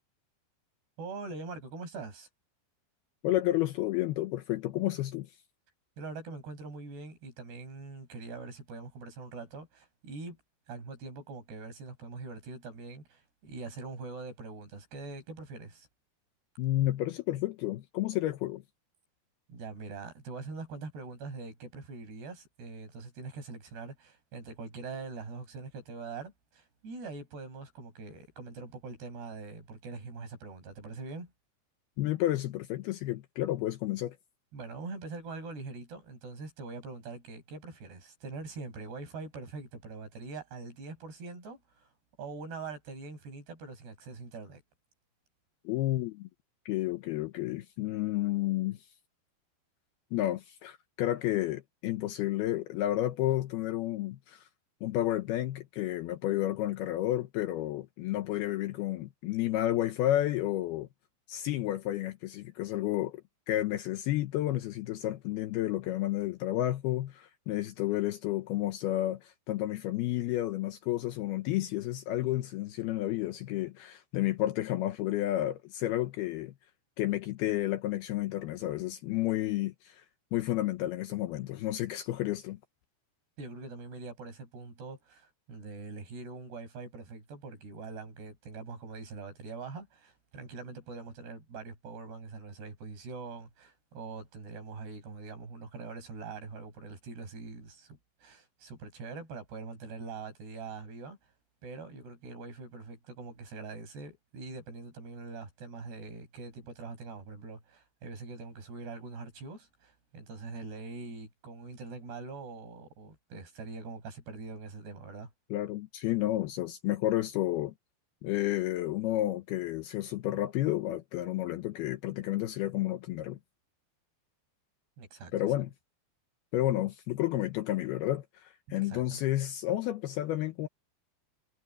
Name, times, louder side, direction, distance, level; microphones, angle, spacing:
voice 1, 1.0-2.3 6.0-10.4 10.7-15.9 19.5-31.3 34.5-41.9 42.2-44.6 83.4-101.2 101.6-115.3 125.0-125.4 128.7-129.2, right 3 dB, 65° right, 7.9 m, -43 dB
voice 2, 3.2-5.3 16.6-18.6 32.0-34.2 45.7-46.3 46.7-48.8 50.1-54.4 54.8-60.9 61.3-63.2 63.5-76.5 77.0-80.1 80.3-82.6 115.5-117.7 118.2-123.4 125.3-125.7 126.5-130.7, left 14 dB, 75° left, 2.5 m, -31 dB
omnidirectional pair, 5.2 m